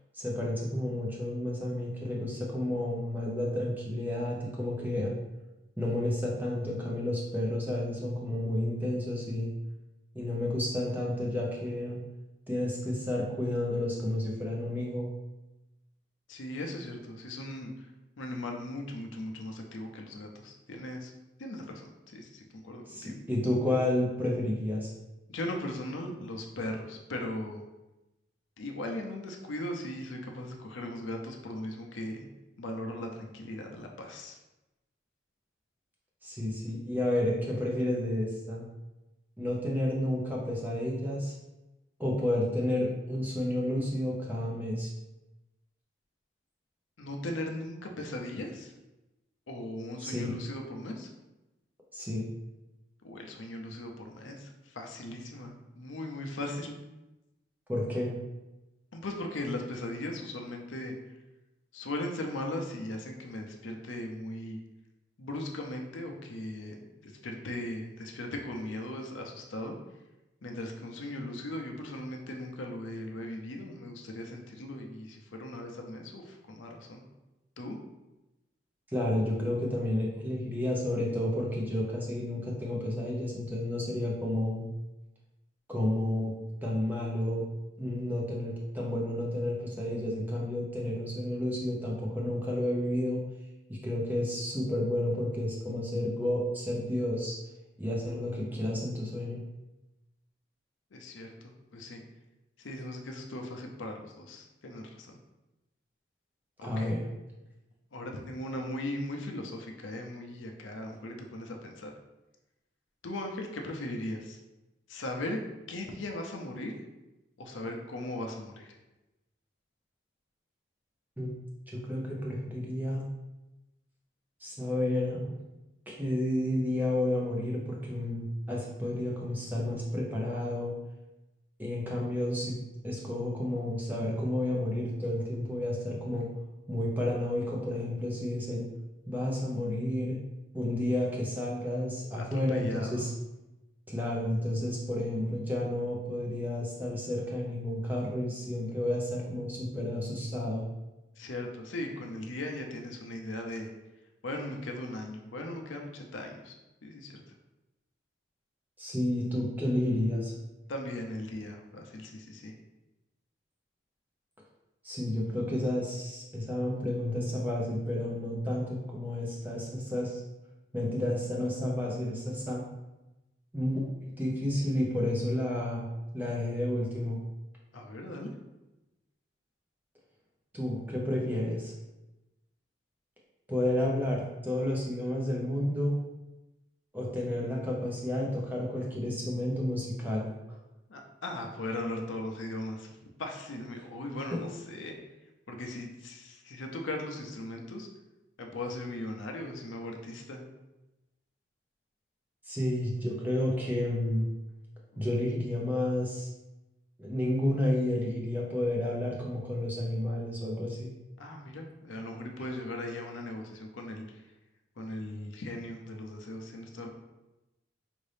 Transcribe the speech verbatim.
Se parece como mucho más a mí, que le gusta como más la tranquilidad y como que no molesta tanto. En cambio, los perros a veces son como muy intensos y, y no me gustan tanto, ya que tienes que estar cuidándolos como si fueran un hijo. Sí, eso es cierto. Sí, es un, un animal mucho, mucho, mucho más activo que los gatos. Tienes, tienes razón. Sí, sí, sí, concuerdo Sí. contigo. ¿Y tú cuál preferirías? Yo en lo personal, los perros, pero igual y en un descuido sí soy capaz de escoger los gatos por lo mismo que valoro la tranquilidad, la paz. Sí, sí. Y a ver, ¿qué prefieres de esta? ¿No tener nunca pesadillas o poder tener un sueño lúcido cada mes? ¿No tener nunca pesadillas? ¿O un sueño Sí, lúcido por mes? sí. O el sueño lúcido por mes. Facilísima. Muy, muy fácil. ¿Por qué? Pues porque las pesadillas usualmente suelen ser malas y hacen que me despierte muy bruscamente o que despierte, despierte con miedo, es asustado. Mientras que un sueño lúcido, yo personalmente nunca lo he, lo he vivido, me gustaría sentirlo y si fuera una vez al mes, uff, con más razón. ¿Tú? Claro, yo creo que también elegiría, sobre todo porque yo casi nunca tengo pesadillas, entonces no sería como, como tan malo no tener, tan bueno no tener pesadillas. En cambio, tener un sueño lúcido tampoco nunca lo he vivido y creo que es súper bueno porque es como ser, go- ser Dios y hacer lo que quieras en tu sueño. Es cierto, pues sí. Sí, se me hace que eso estuvo fácil para los dos. Tienes razón. A Ok, ver, ahora te tengo una muy, muy filosófica, ¿eh? Muy acá, a lo mejor y te pones a pensar. Tú, Ángel, ¿qué preferirías? ¿Saber qué día vas a morir o saber cómo vas a morir? mm, yo creo que preferiría saber qué día voy a morir porque mm, así podría como estar más preparado. Y en cambio, si escojo como saber cómo voy a morir, todo el tiempo voy a estar como muy paranoico. Por ejemplo, si dicen, vas a morir un día que salgas afuera, Atropellado. entonces, claro, entonces, por ejemplo, ya no podría estar cerca de ningún carro y siempre voy a estar como súper asustado. Cierto, sí, con el día ya tienes una idea de, bueno, me queda un año, bueno, me quedan ochenta años. Sí, sí, cierto. Sí, ¿y tú qué elegirías? También el día, fácil, sí, sí, sí. Sí, yo creo que esas, esa pregunta está fácil, pero no tanto como esta. Esta, esta es- mentira, esta no está fácil, esta está muy difícil y por eso la, la dejé de último. A ver, dale. ¿Tú qué prefieres? ¿Poder hablar todos los idiomas del mundo o tener la capacidad de tocar cualquier instrumento musical? Ah, ah, poder hablar todos los idiomas. Fácil. me- Uy, bueno, no sé. Porque si, si sé tocar los instrumentos, me puedo hacer millonario si me hago artista. Sí, yo creo que mm, yo elegiría más ninguna y elegiría poder hablar como con los animales o algo así. Ah, mira, a lo mejor y puedes llegar ahí a una negociación con el, con el genio de los deseos. Tienes todo el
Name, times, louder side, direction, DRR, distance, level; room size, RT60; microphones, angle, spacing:
voice 1, 0.1-5.1 5.8-9.5 10.1-12.0 12.5-15.1 22.9-24.9 36.2-38.6 39.4-41.4 42.0-44.9 50.0-50.4 51.9-52.2 57.7-58.2 78.9-84.7 85.7-86.3 86.6-87.4 87.8-93.2 93.7-97.4 97.8-99.5 106.6-107.1 121.2-121.3 121.7-123.1 124.4-125.4 125.9-130.7 131.6-132.6 132.8-136.3 136.7-138.6 139.1-140.2 140.5-143.1 143.9-150.6 158.8-160.3 164.8-170.2 170.7-172.6 173.5-173.9 174.2-175.9 176.1-177.2 180.5-181.7 183.5-186.0 186.9-190.3 194.3-194.4 202.4-204.3 205.0-206.3 207.0-210.9, left 1 dB, 10° right, -3 dB, 0.7 m, -31 dB
voice 2, 16.3-17.9 18.2-21.1 21.4-23.2 25.3-27.6 28.6-32.3 32.6-34.4 47.0-48.7 49.5-51.1 53.0-56.7 58.9-61.0 61.7-64.6 65.2-69.8 70.4-77.0 77.6-77.8 100.9-102.0 102.6-105.2 106.6-106.9 107.9-111.9 113.0-114.4 114.9-115.4 115.7-116.7 117.4-118.7 142.2-143.0 151.2-153.7 154.2-156.5 156.8-157.2 160.7-162.5 177.7-178.3 190.9-194.9 195.5-197.9 198.4-200.4 211.2-214.2 214.8-216.9, left 1 dB, 85° left, 2 dB, 0.6 m, -38 dB
5.1 x 2.7 x 3.3 m, 1.0 s
head